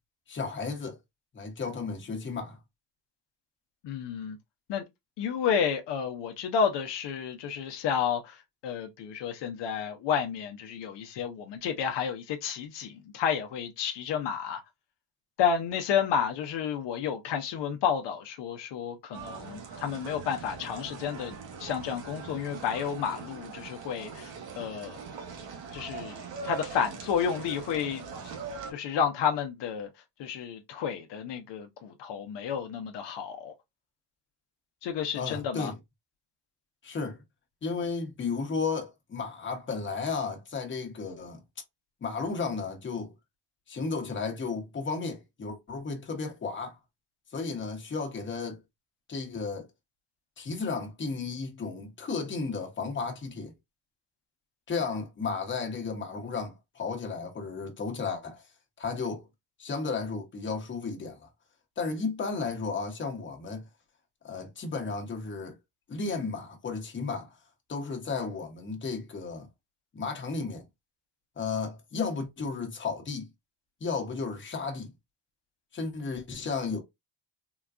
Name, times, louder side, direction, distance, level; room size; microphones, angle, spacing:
voice 1, 0.3-1.0 1.3-2.6 35.1-35.7 36.8-37.2 37.6-41.4 42.0-43.1 43.7-46.8 47.3-48.6 49.1-49.7 50.4-53.5 54.7-58.4 58.8-59.3 59.6-61.3 61.8-63.6 64.2-65.6 65.9-67.3 67.7-69.5 69.9-70.6 71.4-73.3 73.8-74.9 75.7-76.8, left 4 dB, 25° left, 1.0 m, -33 dB
voice 2, 3.8-4.4 4.7-4.8 5.2-8.4 8.6-14.6 15.4-25.0 25.7-28.0 28.7-29.9 30.2-33.5 34.8-35.7, left 7 dB, 70° left, 0.6 m, -31 dB
sound 1, 19.1-28.7, right 5 dB, 80° right, 1.1 m, -42 dB
3.8 x 2.2 x 2.4 m
cardioid pair, 135°, 44 cm